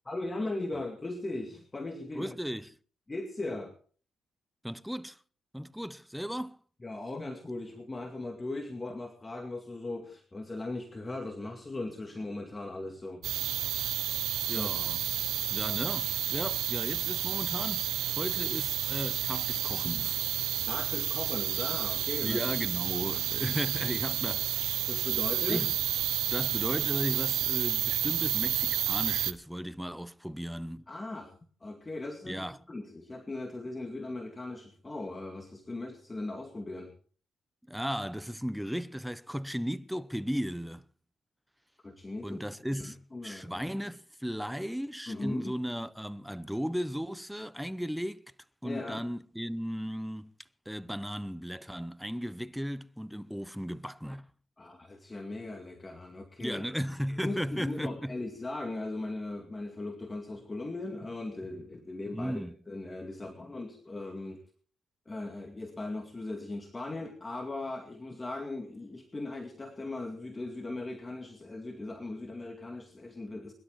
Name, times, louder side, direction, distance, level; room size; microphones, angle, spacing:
voice 1, 0.0-2.3 3.1-3.7 6.8-13.3 14.5-14.7 20.7-22.4 23.4-23.6 24.9-25.7 30.9-36.9 41.8-42.4 42.7-43.6 45.1-45.6 48.6-49.0 54.6-56.6 57.2-64.4 65.1-73.5, left 2 dB, 20° left, 2.2 m, -38 dB
voice 2, 2.1-2.7 4.6-5.2 5.5-6.6 14.5-15.0 15.5-17.9 18.1-20.2 22.2-24.8 25.5-25.7 26.3-30.8 32.3-32.6 37.7-40.8 42.2-48.2 48.6-50.3 50.7-54.3 56.4-58.2 62.1-62.5, equal, ahead, 0.8 m, -36 dB
sound 1, 13.2-29.3, right 13 dB, 85° right, 0.7 m, -30 dB
22.5 x 12.0 x 3.7 m
cardioid pair, 90°, 0 cm